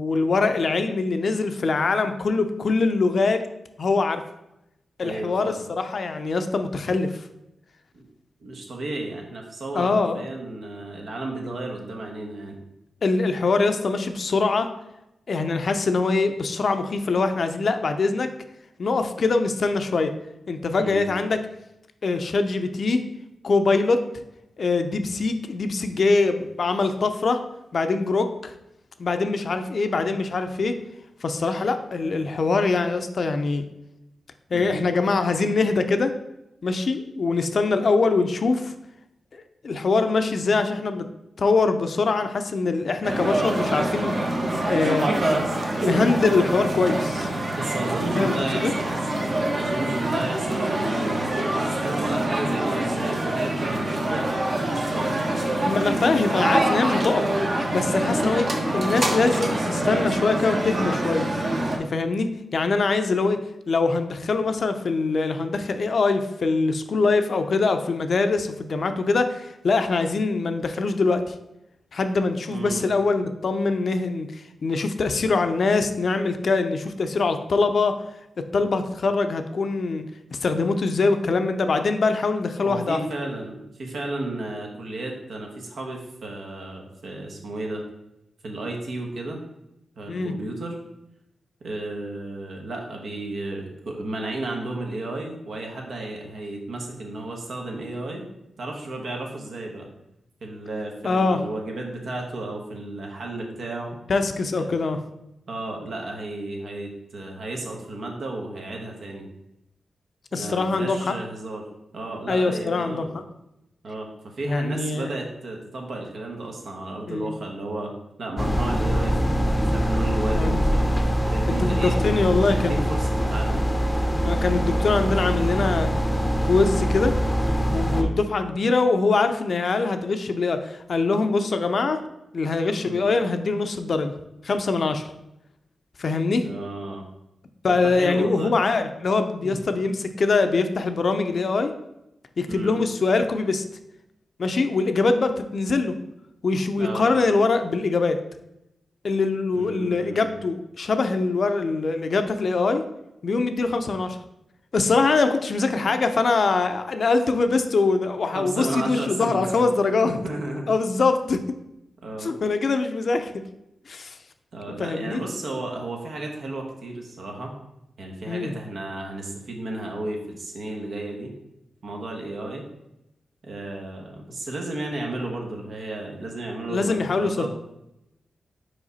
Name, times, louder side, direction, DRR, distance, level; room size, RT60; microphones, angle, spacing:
voice 1, 0.0-3.4 3.8-4.2 5.0-7.2 9.7-10.2 13.0-14.7 15.3-18.3 18.8-20.1 20.5-21.4 22.0-23.0 23.4-24.0 24.6-27.4 27.7-28.5 29.0-30.8 31.2-33.6 34.5-36.1 36.6-38.7 39.3-41.1 41.4-44.1 44.7-45.1 45.8-47.3 48.2-48.7 55.6-57.3 57.7-61.3 61.9-63.4 63.7-71.3 71.9-78.0 78.5-80.1 80.3-83.1 90.1-90.3 101.0-101.4 104.1-105.0 110.3-111.1 112.3-113.2 114.4-115.1 117.1-117.4 120.3-120.6 121.6-122.8 124.2-125.9 126.4-127.2 127.7-132.0 132.3-134.1 134.4-135.1 136.0-136.5 137.6-141.7 142.4-143.6 144.4-146.0 146.4-148.2 149.0-152.8 153.2-154.2 154.7-160.2 160.7-161.4 162.2-163.3 163.9-164.2 164.8-165.2 168.3-168.5 176.7-177.5, left 3 dB, 60° left, 8 dB, 0.5 m, -23 dB
voice 2, 5.0-5.6 7.9-8.1 8.4-12.6 20.8-21.1 34.5-34.8 47.5-51.3 51.6-55.3 58.0-58.2 72.5-72.9 82.6-87.8 88.4-89.4 90.0-90.8 91.6-98.3 98.6-99.9 100.4-104.0 104.6-105.0 105.5-109.3 110.3-111.7 111.9-113.1 113.8-117.9 118.2-122.0 122.4-123.6 127.9-128.1 132.8-133.0 136.4-137.1 137.7-138.5 139.4-139.6 142.5-142.7 146.8-147.1 149.5-150.3 158.3-159.6 160.0-160.8 161.2-161.3 162.0-162.3 164.5-167.6 168.0-171.3 171.8-172.7 173.4-177.5, right 2 dB, 75° right, 1 dB, 1.2 m, -33 dB
sound 1, 43.0-61.8, right 1 dB, 45° right, 1.1 m, -25 dB
sound 2, 118.4-128.0, equal, 10° left, 0.7 m, -23 dB
4.9 x 4.7 x 4.1 m, 0.88 s
cardioid pair, 80°, 0 cm